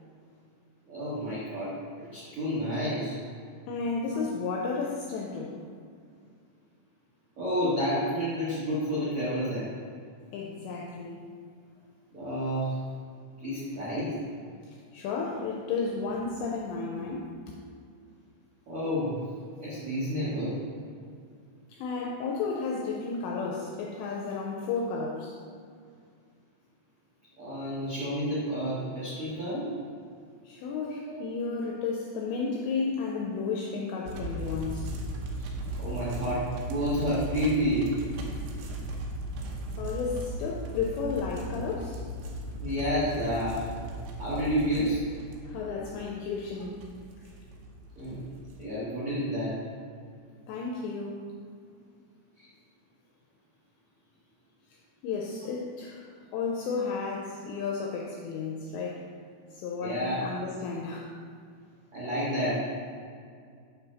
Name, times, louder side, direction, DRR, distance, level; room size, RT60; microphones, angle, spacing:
voice 1, 0.8-1.7 2.1-3.2 4.1-4.2 7.4-9.7 12.1-12.7 13.4-14.2 18.7-19.2 19.6-20.6 27.4-29.7 31.1-31.2 35.4-35.5 35.8-37.9 42.6-43.7 44.2-45.0 47.9-48.2 48.6-49.5 52.4-52.5 59.8-60.2 61.9-62.5, equal, 70° right, -10 dB, 1.3 m, -30 dB
voice 2, 3.7-5.6 10.3-11.3 14.9-17.5 21.7-25.4 30.5-34.9 39.7-42.1 45.4-46.9 50.5-51.2 55.0-59.1 59.5-61.1, left 4 dB, 85° left, 0 dB, 2.5 m, -33 dB
sound 1, 34.1-48.7, right 1 dB, 90° right, 2.3 m, -37 dB
7.8 x 6.3 x 4.1 m, 2.2 s
omnidirectional pair, 5.7 m